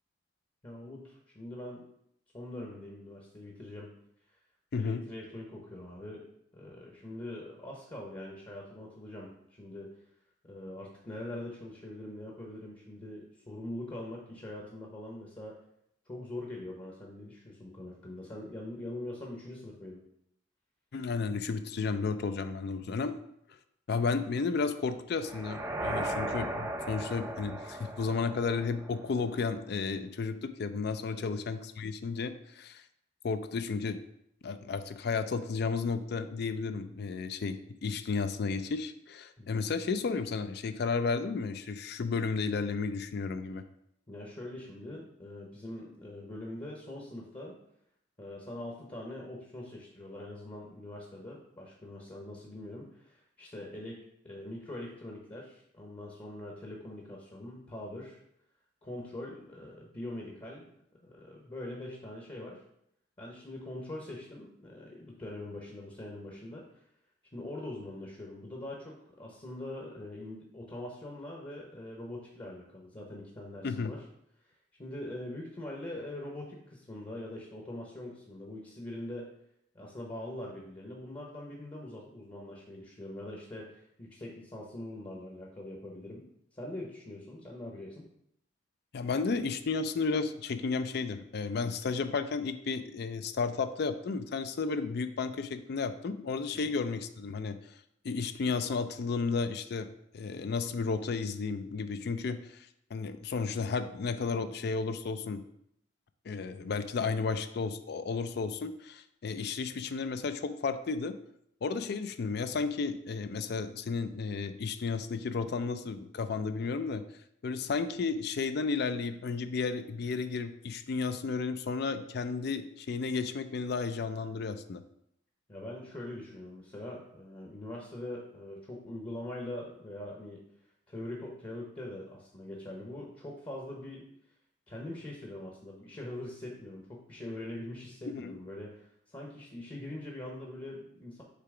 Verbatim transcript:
Ya Umut, şimdi ben son dönemindeyim, üniversiteyi bitireceğim. Hı hı. Elektrik elektronik okuyorum abi. Ee, şimdi az kaldı yani iş hayatına atılacağım. Şimdi e, artık nerelerde çalışabilirim, ne yapabilirim? Şimdi sorumluluk almak iş hayatında falan mesela çok zor geliyor bana. Sen ne düşünüyorsun bu konu hakkında? Sen yan, yanılmıyorsam üçüncü sınıf mıydın? Aynen üçü bitireceğim. Dört olacağım ben de bu dönem. Ya ben beni de biraz korkutuyor aslında. Ee, çünkü sonuçta hani bu zamana kadar hep okul okuyan e, çocuktuk ya. Bundan sonra çalışan kısmı geçince korkutuyor çünkü artık hayata atılacağımız nokta diyebilirim. E, şey iş dünyasına geçiş. E mesela şey sorayım sana. Şey karar verdin mi? İşte şu bölümde ilerlemeyi düşünüyorum gibi. Yani şöyle şimdi e, bizim e, bölümde son sınıfta e, sana altı tane opsiyon seçtiriyorlar en azından üniversitede. Başka üniversitelerde nasıl bilmiyorum. İşte elek, e, mikro elektronikler, ondan sonra telekomünikasyon, power, kontrol, e, biyomedikal, e, böyle beş tane şey var. Ben şimdi kontrol seçtim e, bu dönemin başında, bu senenin başında. Şimdi orada uzmanlaşıyorum. Bu da daha çok aslında e, in- otomasyonla ve e, robotikle alakalı. Zaten iki tane Hı dersim hı. var. Şimdi e, büyük ihtimalle e, robotik kısmında ya da işte otomasyon kısmında bu ikisi birinde aslında bağlılar birbirlerine. Bunlardan birinden uza- uzmanlaşmayı düşünüyorum. Ya da işte yüksek lisansımı bunlarla alakalı yapabilirim. Sen ne düşünüyorsun? Sen ne yapacaksın? Ya ben de iş dünyasında biraz çekingen şeydim. Ee, ben staj yaparken ilk bir e, startupta yaptım. Bir tanesinde de böyle büyük banka şeklinde yaptım. Orada şeyi görmek istedim. Hani i- iş dünyasına atıldığımda işte e, nasıl bir rota izleyeyim gibi. Çünkü hani sonuçta her ne kadar o- şey olursa olsun e, belki de aynı başlıkta ol- olursa olsun e, işleyiş biçimleri mesela çok farklıydı. Orada şeyi düşündüm ya sanki e, mesela senin e, iş dünyasındaki rotan nasıl kafanda bilmiyorum da böyle sanki şeyden ilerleyip önce bir yer bir yere girip iş dünyasını öğrenip sonra kendi şeyine geçmek beni daha heyecanlandırıyor aslında. Ya ben şöyle düşünüyorum mesela e, üniversitede e, çok uygulamayla veya hani teorik teorikte de aslında geçerli bu. Çok fazla bir kendim şey hissediyorum aslında. Bu işe hazır hissetmiyorum. Çok bir şey öğrenebilmiş Hı hı. hissetmiyorum. Böyle sanki işte işe girince bir anda böyle insan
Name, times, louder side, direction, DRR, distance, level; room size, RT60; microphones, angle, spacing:
voice 1, 0.6-1.8 2.3-3.9 4.8-6.3 6.5-9.9 10.4-15.6 16.1-20.0 31.1-31.4 39.4-39.6 44.1-47.6 48.2-58.2 58.8-60.7 61.0-62.6 63.2-66.6 67.3-74.0 74.8-79.3 79.7-86.2 86.5-88.0 117.4-117.5 125.5-130.4 130.9-134.0 134.7-141.2, left 1 dB, 25° left, -1 dB, 0.8 m, -43 dB
voice 2, 20.9-23.2 23.9-32.8 33.2-34.0 34.4-43.6 73.6-73.9 88.9-97.8 98.0-99.9 100.1-105.4 106.3-111.1 111.6-117.0 117.4-124.8 138.1-138.4, left 4 dB, 55° left, 10 dB, 0.4 m, -33 dB
sound 1, 25.2-29.3, right 1 dB, 15° right, 0.4 m, -37 dB
6.7 x 2.9 x 4.8 m, 0.73 s
head